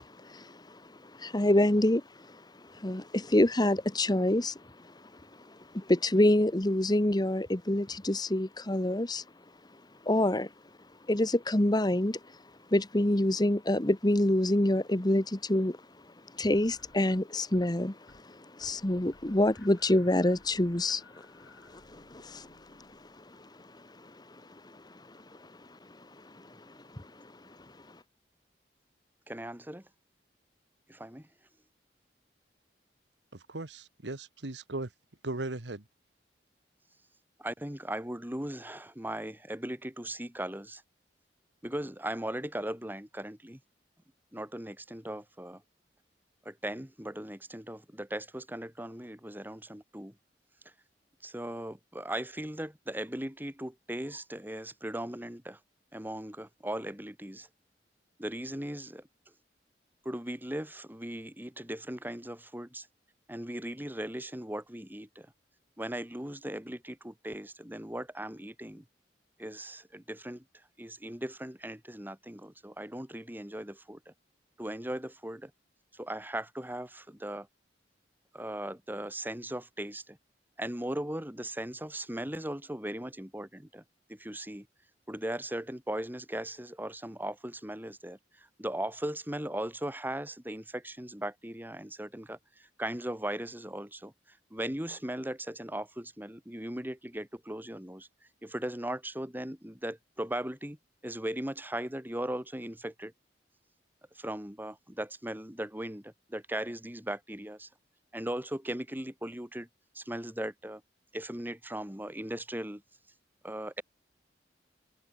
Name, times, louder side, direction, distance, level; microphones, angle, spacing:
voice 1, 0.2-2.4 2.7-4.6 4.8-4.9 5.7-9.2 10.0-10.5 11.1-12.2 12.7-15.8 16.3-18.0 18.3-22.9 23.2-23.3 24.0-24.2 24.6-24.8 26.2-27.3, left 1 dB, 25° left, 1.4 m, -27 dB
sound 1, 16.5-17.7 18.0-18.3 18.6-23.4, left 3 dB, 85° left, 7.8 m, -59 dB
voice 2, 29.3-29.8 30.9-31.3 37.4-40.8 41.6-43.6 44.3-45.6 46.4-50.1 51.2-55.6 55.9-57.5 58.2-59.1 60.0-62.9 63.3-65.3 65.8-68.8 69.4-70.4 70.8-74.1 74.6-75.5 75.9-77.5 78.3-80.2 80.6-83.8 84.1-84.7 85.1-98.1 98.4-100.8 101.0-103.1 104.1-107.7 108.1-109.7 109.9-110.8 111.1-112.8 113.4-113.8, right 1 dB, 10° right, 3.2 m, -38 dB
voice 3, 33.3-34.9 35.2-35.8, right 2 dB, 85° right, 1.7 m, -37 dB
head